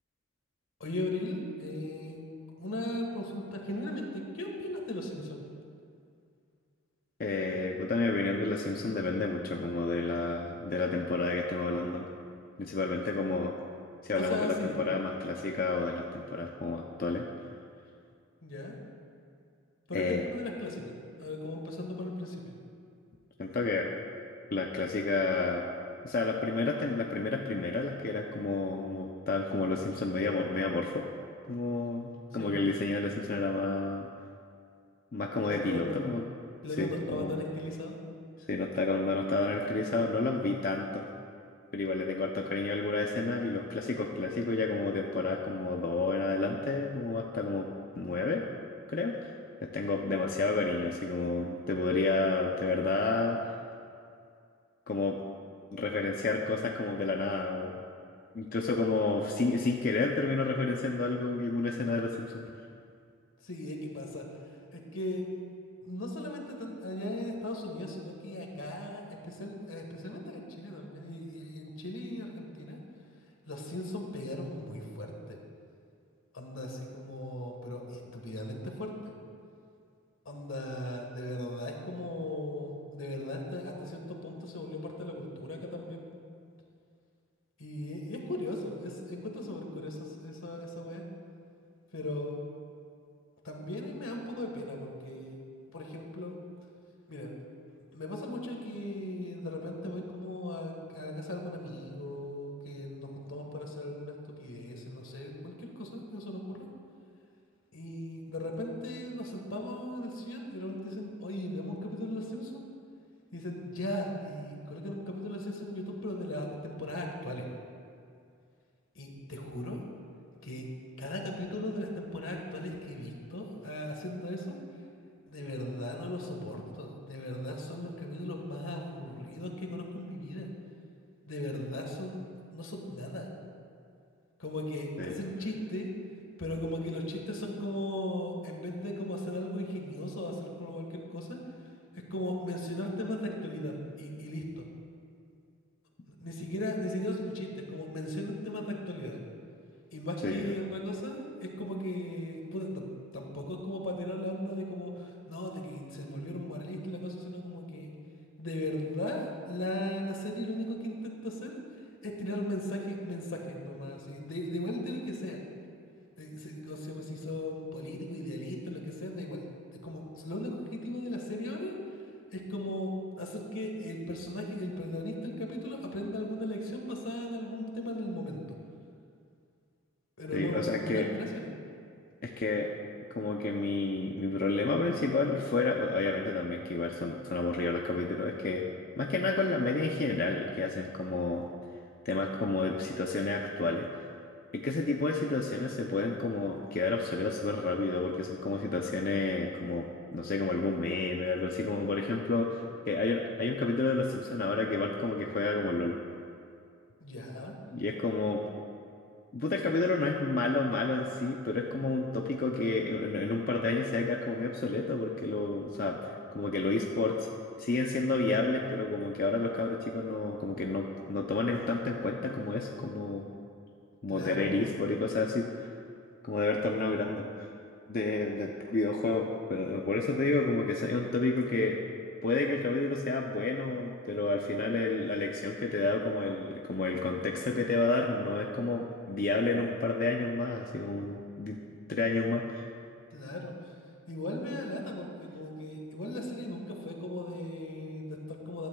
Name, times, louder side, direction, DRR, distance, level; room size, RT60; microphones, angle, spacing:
voice 1, 0.8-2.2 2.6-5.4 14.1-14.8 18.4-18.8 19.9-20.9 21.2-22.5 32.4-32.6 35.5-35.8 36.6-38.0 63.4-64.3 64.7-65.3 65.8-72.8 73.5-75.4 76.3-79.1 80.2-86.0 87.6-91.0 91.9-92.3 93.4-95.4 95.7-96.3 97.1-97.3 97.9-106.6 107.7-112.6 113.3-117.4 118.9-119.8 120.4-120.7 121.0-124.6 125.3-130.5 131.3-132.2 132.5-133.3 134.4-135.9 136.4-141.4 142.1-144.6 146.2-149.2 149.9-152.8 153.1-157.9 158.4-161.5 162.0-165.4 166.2-169.4 169.7-171.7 172.3-172.9 173.2-178.4 180.2-181.5 207.0-207.5 224.1-224.7 243.1-243.5 244.1-248.7, left 1 dB, 80° left, 1 dB, 1.5 m, -37 dB
voice 2, 7.2-12.0 12.6-13.5 14.0-17.3 19.9-20.3 23.4-23.9 24.5-25.7 26.0-31.0 31.5-34.1 35.1-36.2 36.8-37.4 38.5-41.0 41.7-47.7 48.0-48.4 48.9-49.3 49.6-53.4 54.9-55.2 55.7-57.8 58.3-62.5 135.0-135.2 150.2-150.4 180.3-181.1 182.2-182.7 183.1-188.7 189.0-191.4 192.0-194.1 194.5-199.9 200.1-206.0 207.7-208.4 209.3-217.3 217.6-223.3 224.0-225.8 226.2-227.5 227.9-231.8 232.2-241.6 241.9-242.7, left 3 dB, 45° left, 1 dB, 0.5 m, -30 dB
15.0 x 12.0 x 2.3 m, 2.3 s
head